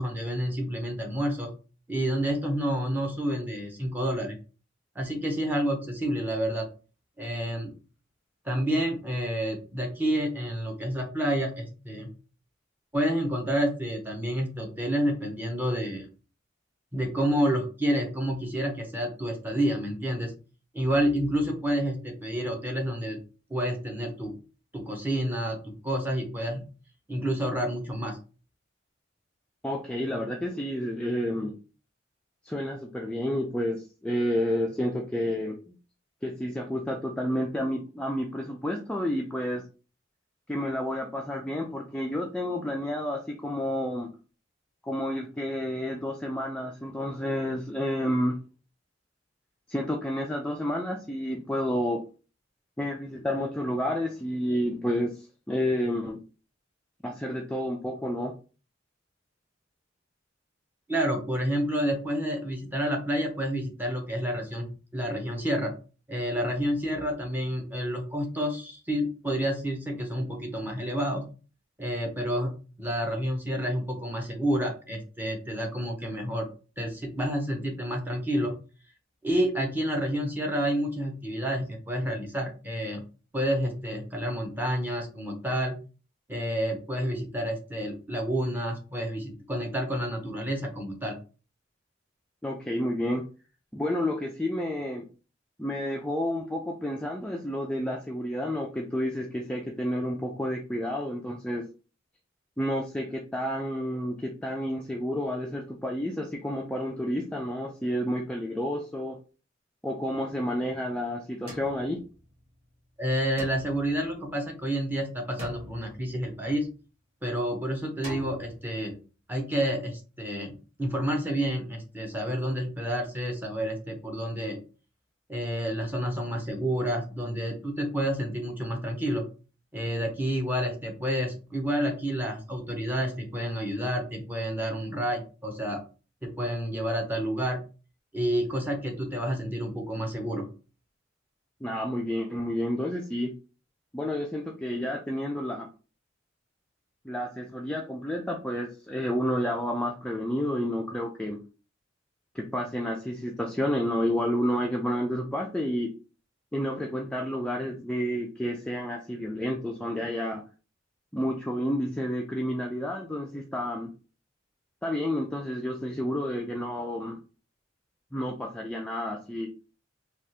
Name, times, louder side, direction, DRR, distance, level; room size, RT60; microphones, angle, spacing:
voice 1, 0.0-1.5 1.9-4.4 4.9-6.7 7.2-7.7 8.4-12.1 12.9-16.1 16.9-20.3 20.7-23.2 23.5-24.3 24.7-26.7 27.1-28.2 60.9-65.7 66.1-71.2 71.8-72.5 72.8-76.5 76.8-78.5 79.2-83.0 83.3-85.8 86.3-91.2 113.0-116.7 117.2-118.9 119.3-124.6 125.3-129.2 129.7-135.8 136.2-137.6 138.1-140.4, equal, 10° right, 2 dB, 0.7 m, -29 dB
voice 2, 29.6-31.6 32.4-35.7 36.2-39.6 40.5-44.1 44.8-48.4 49.7-52.0 52.8-56.2 57.0-58.4 92.4-93.2 93.7-95.0 95.6-101.7 102.6-109.2 109.8-112.0 141.6-143.3 143.9-145.7 147.0-151.4 152.3-155.9 156.5-160.4 161.1-163.9 164.8-167.2 168.1-169.5, equal, 5° left, 0 dB, 0.3 m, -30 dB
sound 1, 111.5-112.7 113.4-114.8 115.4-116.7 118.0-118.6, left 1 dB, 30° right, 1.5 m, -44 dB
3.4 x 2.4 x 2.8 m, 0.35 s
head